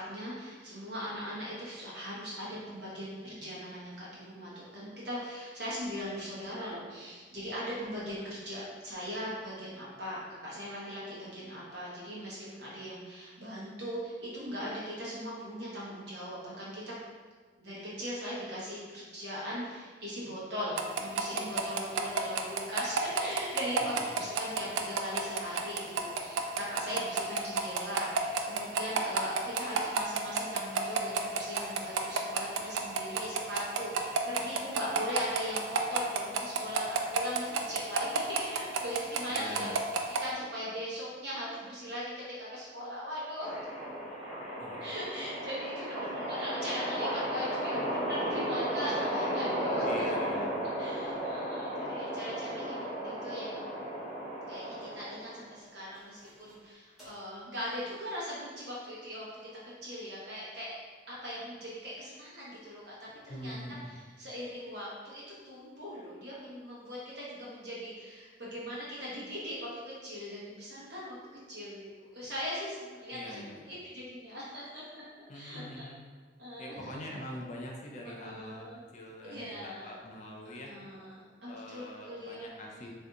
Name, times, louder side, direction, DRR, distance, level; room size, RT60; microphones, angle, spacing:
voice 1, 0.1-17.0 17.6-39.8 40.2-43.5 44.8-50.0 50.8-53.6 54.5-59.3 59.8-60.7 61.1-69.7 70.0-71.2 71.5-73.4 73.7-74.8 75.3-75.9 76.4-77.0 78.0-78.8 79.2-80.0 80.4-82.5 82.8-82.9, equal, 60° right, -7 dB, 1.1 m, -40 dB
sound 1, 20.8-40.2, right 5 dB, 80° right, 0.3 m, -30 dB
voice 2, 39.3-39.8 44.6-44.8 49.8-50.5 63.3-63.9 73.1-73.7 75.3-76.0 76.6-78.7 78.9-80.7 81.4-83.0, left 1 dB, 40° left, -1 dB, 0.4 m, -43 dB
sound 2, 43.4-55.5 56.3-56.5 57.0-57.1, right 1 dB, ahead, 0.9 m, -34 dB
2.6 x 2.5 x 3.5 m, 1.5 s
head